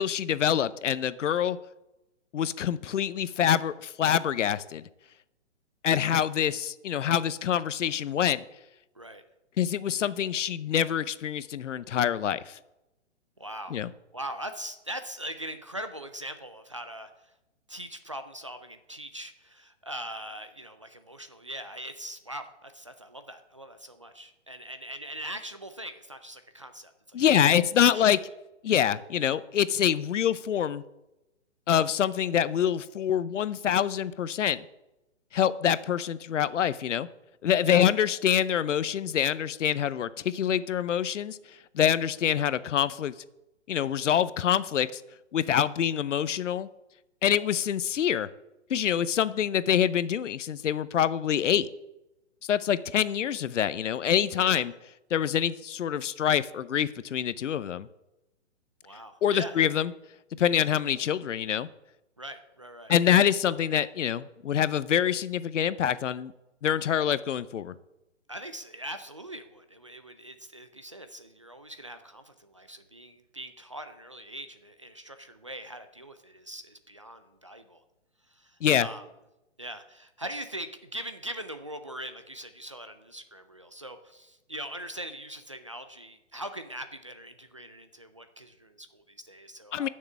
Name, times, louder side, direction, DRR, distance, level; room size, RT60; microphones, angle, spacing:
voice 1, 0.0-1.6 2.3-4.9 5.8-8.4 9.6-12.6 13.7-13.9 27.1-28.2 28.6-30.8 31.7-34.6 35.3-37.1 37.4-41.4 41.7-43.1 43.7-45.0 45.3-46.7 47.2-48.3 48.7-51.7 52.4-54.7 55.1-57.9 59.2-59.9 60.4-61.7 62.9-66.3 66.6-67.7 78.6-78.9 89.7-89.9, left 9 dB, 80° left, 16 dB, 0.7 m, -25 dB
voice 2, 13.4-13.8 14.1-17.1 17.7-27.2 27.8-28.0 28.7-28.9 37.6-37.9 54.4-54.7 58.8-59.6 62.2-62.9 68.3-77.8 78.3-79.1 79.6-89.9, right 1 dB, 30° right, 9 dB, 0.4 m, -41 dB
10.5 x 6.6 x 7.2 m, 0.95 s
hypercardioid pair, 170°, 36 cm